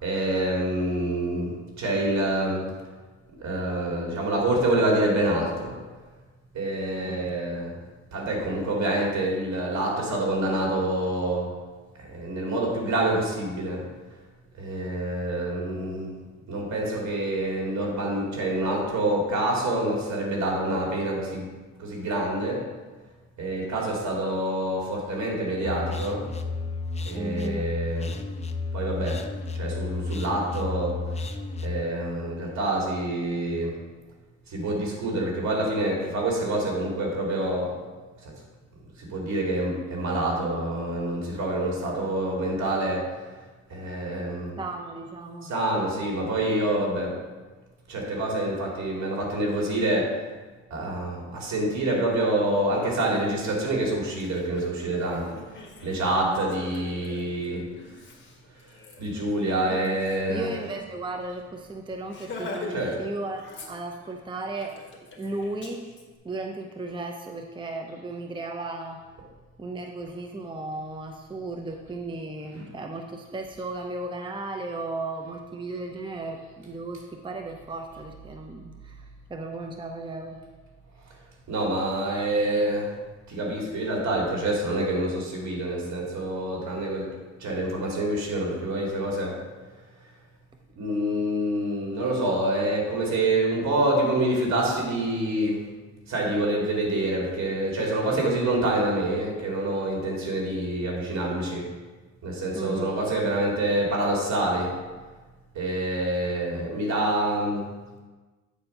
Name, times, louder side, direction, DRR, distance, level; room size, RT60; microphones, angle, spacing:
voice 1, 0.0-2.7 3.4-5.7 6.5-7.8 8.1-11.5 12.0-13.9 14.6-16.2 16.5-21.5 21.8-22.6 23.4-26.3 27.0-28.1 28.7-29.2 29.5-31.0 31.6-33.8 34.5-37.7 38.2-38.3 39.0-43.0 43.7-44.6 45.5-47.1 47.9-50.1 50.7-57.6 59.0-60.5 62.7-62.9 72.5-72.6 81.5-82.9 83.3-87.1 87.4-89.4 90.8-95.6 96.1-101.7 102.2-104.7 105.5-107.6, right 1 dB, 65° right, -2 dB, 2.5 m, -27 dB
sound 1, 25.6-31.8, left 3 dB, 20° left, 0.6 m, -32 dB
voice 2, 27.2-27.7 44.6-45.5 56.2-56.5 59.7-59.8 60.3-64.8 65.2-65.9 66.2-69.0 69.6-80.4 102.6-102.9, right 2 dB, 15° right, 3 dB, 0.7 m, -35 dB
Laughter, 53.7-53.8 54.1-60.7 61.1-61.2 61.5-61.7 62.1-63.0 63.3-64.1 64.6-66.0, left 3 dB, 40° left, 1.7 m, -42 dB
8.5 x 4.4 x 5.5 m, 1.3 s
cardioid pair, 90°, 30 cm